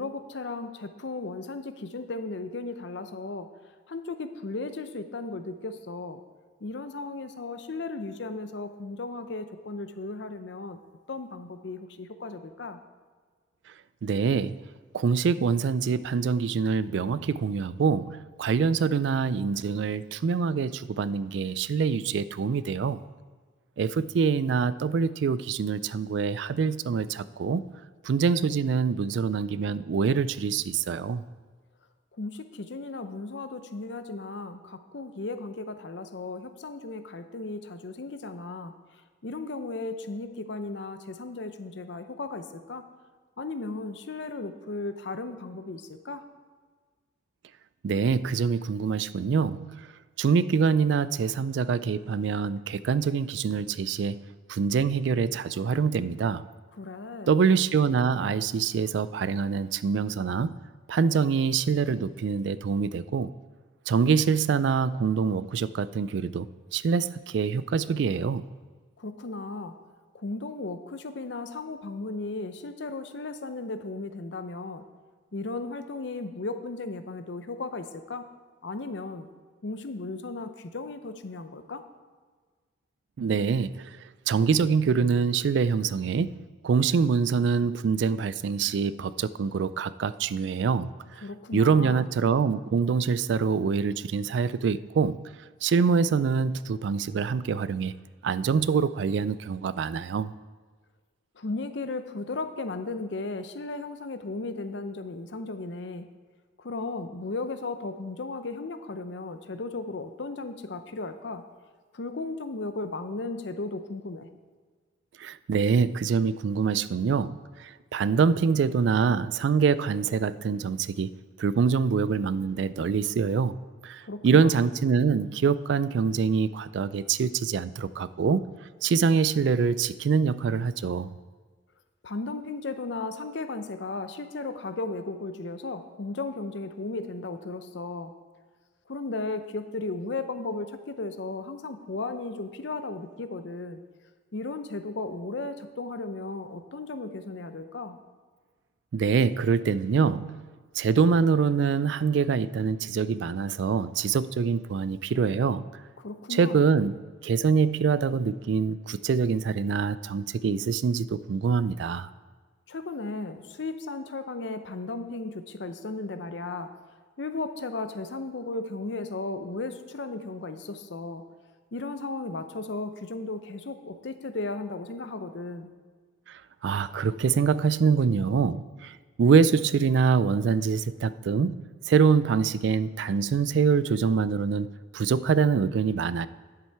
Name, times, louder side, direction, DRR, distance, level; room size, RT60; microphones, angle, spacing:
voice 1, 0.0-3.5 3.9-6.2 6.6-10.8 11.1-12.8 32.2-38.7 39.2-42.8 43.4-46.3 56.8-57.3 69.0-69.8 70.1-74.9 75.3-78.3 78.6-79.3 79.6-81.8 91.2-92.1 101.4-106.1 106.6-111.4 111.9-114.3 124.0-124.6 132.0-138.1 138.9-143.8 144.3-148.0 156.0-156.6 162.7-166.7 167.2-171.2 171.7-175.7, left 3 dB, 70° left, 9 dB, 0.7 m, -35 dB
voice 2, 14.0-14.6 14.9-23.0 23.8-27.6 28.0-31.2 47.8-49.9 50.2-54.2 54.5-56.4 57.3-60.6 60.9-63.3 63.9-66.5 66.7-68.5 83.2-83.9 84.3-86.3 86.6-90.9 91.5-95.2 95.6-97.9 98.2-100.3 115.2-121.1 121.4-123.6 123.8-128.4 128.8-131.1 148.9-150.4 150.8-155.6 156.3-156.9 157.2-162.1 176.3-181.6 181.9-186.3, right 5 dB, 70° right, 17 dB, 0.3 m, -25 dB
10.5 x 7.5 x 4.6 m, 1.5 s
head